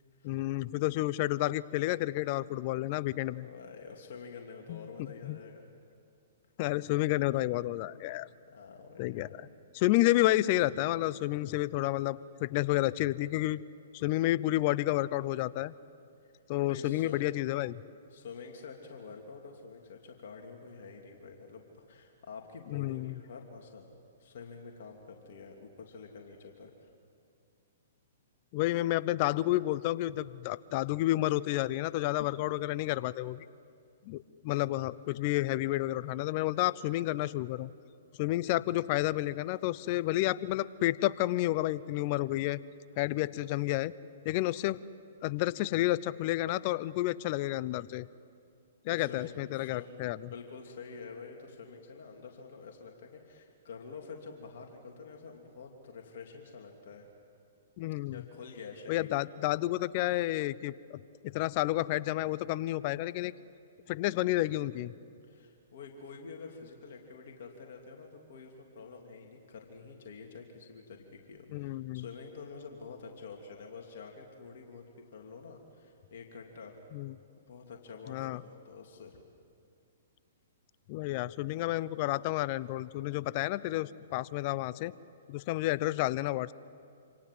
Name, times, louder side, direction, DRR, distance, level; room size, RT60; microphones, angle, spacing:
voice 1, 0.2-3.5 4.7-5.4 6.6-8.3 9.0-9.5 9.7-13.6 13.9-15.7 16.5-17.8 22.7-23.2 28.5-33.4 34.1-37.7 38.2-42.6 43.0-43.9 44.2-44.8 45.2-48.1 48.8-50.2 57.8-58.2 58.9-63.3 63.9-64.9 71.5-72.1 76.9-77.2 78.1-78.4 80.9-84.9 85.3-86.5, left 16 dB, 45° left, 20 dB, 0.7 m, -30 dB
voice 2, 3.4-5.7 8.5-9.6 16.6-17.3 18.1-23.9 24.2-26.9 32.2-32.3 48.9-50.0 50.3-57.1 58.1-59.1 65.2-76.8 77.4-79.2, left 5 dB, 60° left, 1 dB, 3.1 m, -48 dB
28.0 x 27.5 x 7.8 m, 2.5 s
figure-of-eight pair, 120°, 0 cm